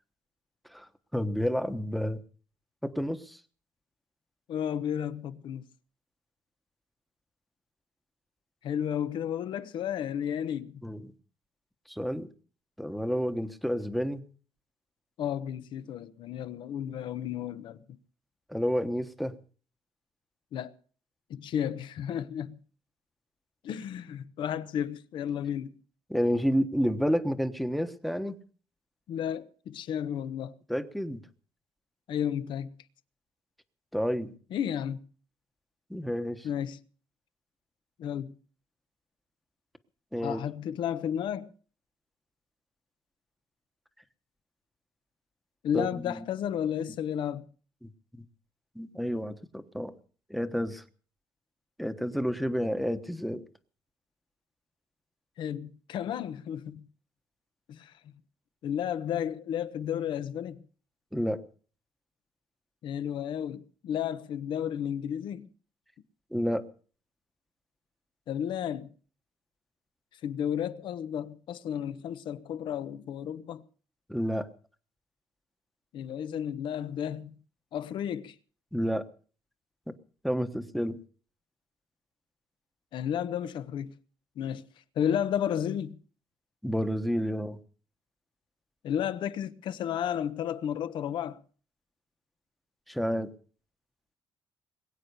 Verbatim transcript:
بيلعب خط النص. اه بيلعب خط نص. حلو أوي كده، بقول لك سؤال يعني. مم. سؤال. طب هل هو جنسيته اسباني؟ اه جنسيته اسباني. يلا قول بقى ومين هو اللاعب ده. هل هو انيستا؟ لا، تشافي. واحد صفر، يلا بينا. يعني مش اللي في بالك ما كانش انيستا يعني؟ لا تشافي والله. متأكد؟ ايوه متأكد. طيب ايه يا عم. ماشي. ماشي يلا. اه ماشي. حطيت لاعب في دماغك. طب اللاعب ده اعتزل ولا لسه بيلعب؟ ايوه اعتزل طبعا. اعتزل. اعتزل وشبه اعتزال. حلو كمان. اللاعب ده لعب في الدوري الاسباني. لا. حلو أوي. لعب في الدوري الإنجليزي. لا. طب لعب في الدوريات قصدك أصلا الخمسة الكبرى في أوروبا. لا. يبقى إذا اللاعب ده أفريقي. لا. خمس أسئلة. يعني اللاعب ده مش أفريقي. ماشي. طب اللاعب ده برازيلي. برازيلي اه. اللاعب ده كسب كأس العالم ثلاث مرات ورا بعض. مش عارف.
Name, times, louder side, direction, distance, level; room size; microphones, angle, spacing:
voice 1, 0.7-2.2 2.8-3.4 10.8-11.1 11.9-12.3 12.8-14.2 18.5-19.3 26.1-28.4 30.7-31.2 33.9-34.3 35.9-36.5 40.1-40.4 45.7-46.3 47.8-47.9 48.2-48.3 48.7-49.9 50.3-50.8 51.8-53.4 61.1-61.4 66.3-66.6 74.1-74.5 78.7-79.1 79.9-80.0 80.2-81.0 86.6-87.6 92.9-93.3, equal, ahead, 1.1 m, -30 dB
voice 2, 4.5-5.7 8.6-10.8 15.2-17.8 20.5-20.7 21.3-22.6 23.6-25.7 29.1-30.5 32.1-32.7 34.5-35.0 36.4-36.8 38.0-38.3 40.2-41.5 45.6-47.5 55.4-56.9 57.7-57.9 58.6-60.6 62.8-65.5 68.3-68.9 70.2-73.6 75.9-77.4 77.7-78.3 82.9-83.9 84.4-84.6 85.0-86.0 88.8-91.4, left 9 dB, 70° left, 1.0 m, -32 dB
21.5 x 9.1 x 6.8 m
cardioid pair, 160°, 9 cm